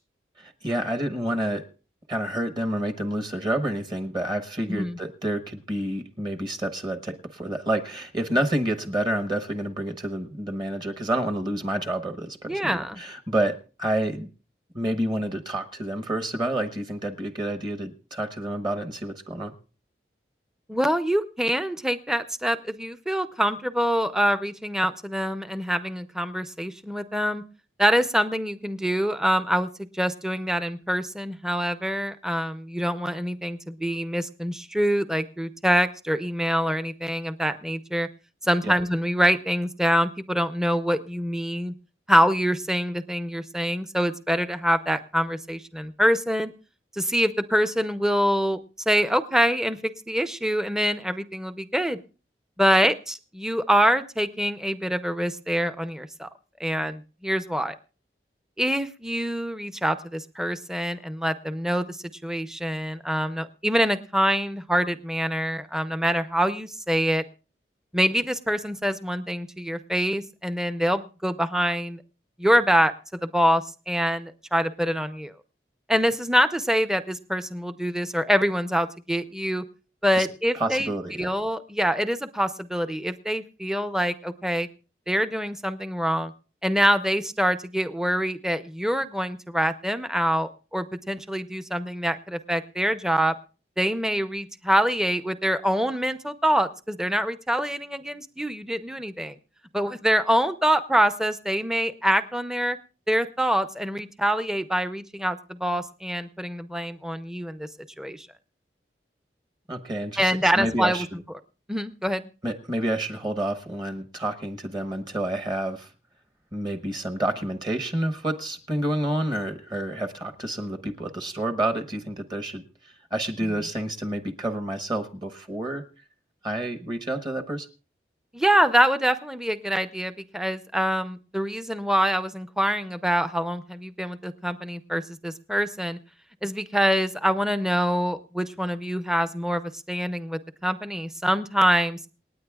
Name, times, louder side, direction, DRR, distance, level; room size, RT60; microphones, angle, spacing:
voice 1, 0.4-1.7 2.1-14.3 14.7-19.5 38.6-38.7 80.2-80.3 80.5-81.3 109.7-111.2 112.4-115.9 116.5-125.8 126.4-127.7, right 1 dB, 25° right, 7 dB, 1.0 m, -29 dB
voice 2, 12.5-13.0 20.7-27.4 27.8-29.7 29.9-38.1 38.4-41.7 42.1-46.5 46.9-48.6 48.9-52.0 52.6-56.3 56.6-57.8 58.6-67.2 67.9-72.0 72.4-75.3 75.9-79.6 80.0-80.9 81.2-84.7 85.1-86.3 86.6-93.4 93.8-99.4 99.7-102.8 103.1-107.7 108.0-108.3 110.2-111.1 111.7-112.2 128.3-136.0 136.4-142.0, equal, 5° right, 11 dB, 0.6 m, -25 dB
28.0 x 9.5 x 2.3 m, 0.35 s
head